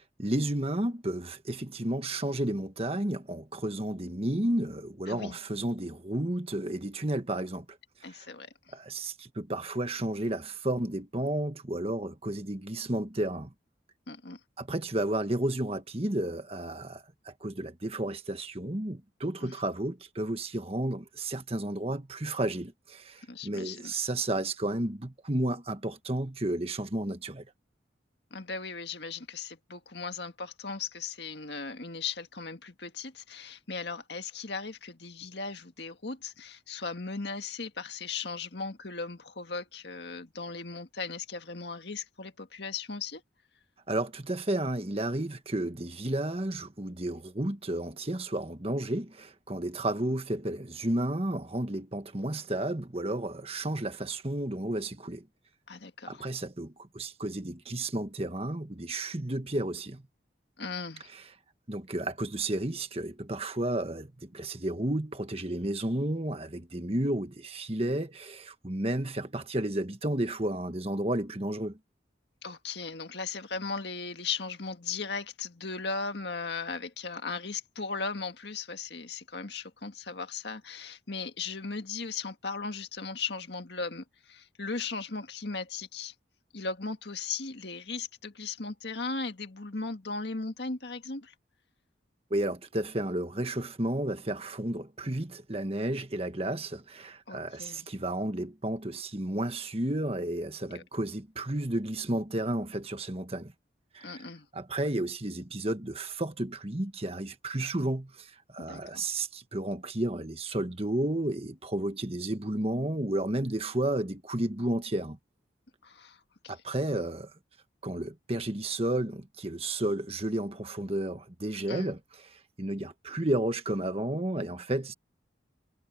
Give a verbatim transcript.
Les humains peuvent effectivement changer les montagnes en creusant des mines euh, ou Ah alors en oui, faisant des routes et des tunnels, par exemple. et c'est vrai. Euh, Ce qui peut parfois changer la forme des pentes ou alors euh, causer des glissements de terrain. Mmh mh. Après, tu vas avoir l'érosion rapide euh, à, à cause de la déforestation ou d'autres travaux qui peuvent aussi rendre certains endroits plus fragiles. Mais J'imagine. ça, ça reste quand même beaucoup moins important que les changements naturels. Ah bah, oui, oui, j'imagine que c'est beaucoup moins important parce que c'est une, heu, une échelle quand même plus petite. Mais alors, est-ce qu'il arrive que des villages ou des routes soient menacés par ces changements que l'homme provoque, heu, dans les montagnes? Est-ce qu'il y a vraiment un risque pour les populations aussi? Alors tout à fait, hein, il arrive que des villages ou des routes entières soient en danger quand des travaux faits par les humains rendent les pentes moins stables ou alors euh, changent la façon dont l'eau va s'écouler. Ah d'accord. Après, ça peut au- aussi causer des glissements de terrain ou des chutes de pierres aussi, hein. Mmh. Donc, euh, à cause de ces risques, il peut parfois euh, déplacer des routes, protéger les maisons avec des murs ou des filets, ou même faire partir les habitants des fois, hein, des endroits les plus dangereux. OK, donc là, c'est vraiment les les changements directs de l'homme, heu, avec un un risque pour l'homme en plus. Ouais, c'est c'est quand même choquant de savoir ça. Mais je me dis aussi en parlant justement de changement de l'homme, le changement climatique, il augmente aussi les risques de glissement de terrain et d'éboulement dans les montagnes, par exemple? Oui, alors tout à fait, hein, le réchauffement va faire fondre plus vite la neige et la glace, heu, ce OK. qui va rendre les pentes aussi moins sûres et ça va causer plus de glissements de terrain, en fait, sur ces montagnes. Mmh mh. Après, il y a aussi les épisodes de fortes pluies qui arrivent plus souvent, heu, D'accord. ce qui peut remplir les sols d'eau et provoquer des éboulements ou alors même des fois, des coulées de boue entières, hein. OK. Après, heu, quand le pergélisol, donc qui est le sol gelé en profondeur, Mmh. dégèle, il ne garde plus les roches comme avant et en fait,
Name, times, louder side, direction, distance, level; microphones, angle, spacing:
voice 1, 0.2-8.3 8.7-13.5 14.6-27.5 43.9-55.3 56.1-60.1 61.1-61.2 61.7-71.8 92.3-103.5 103.9-104.2 104.5-115.2 116.5-117.3 117.8-122.0 122.3-124.9, right 1 dB, 30° right, 1.5 m, -32 dB
voice 2, 5.1-5.4 8.0-8.7 14.1-14.4 19.4-19.6 23.3-24.0 28.3-43.2 55.7-56.3 60.6-61.1 72.4-86.1 86.5-91.3 97.3-97.9 100.7-100.8 104.0-104.5 108.6-109.1 115.8-116.6 121.7-121.9, left 4 dB, 65° left, 1.8 m, -37 dB
head